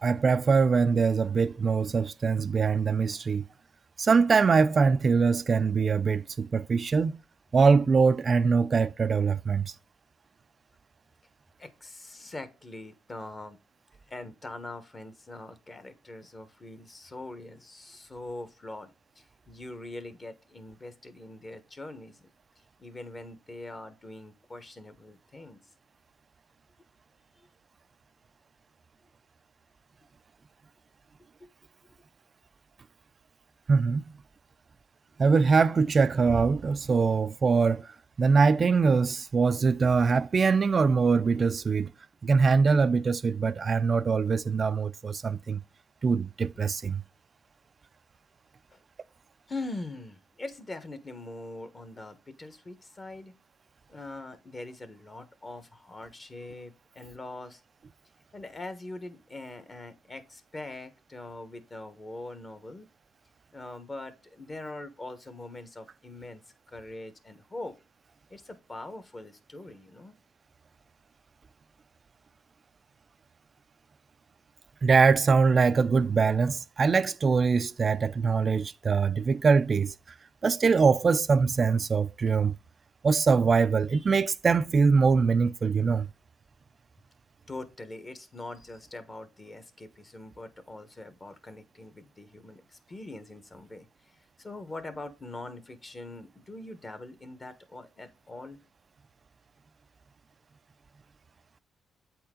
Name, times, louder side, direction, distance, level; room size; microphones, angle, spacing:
voice 1, 0.0-3.4 4.0-7.2 7.5-9.7 33.7-34.0 35.2-41.9 42.2-45.6 46.0-47.0 74.8-79.9 80.4-82.6 83.0-86.1, right 5 dB, 40° right, 0.3 m, -23 dB
voice 2, 11.6-13.6 14.1-22.3 22.8-25.6 27.4-27.5 31.4-31.5 48.7-48.8 49.5-53.3 53.9-57.6 58.3-62.9 63.5-66.4 66.7-67.8 68.3-70.2 87.5-98.6, left 2 dB, 30° left, 1.2 m, -42 dB
8.2 x 4.3 x 3.7 m
cardioid pair, 90°, 0 cm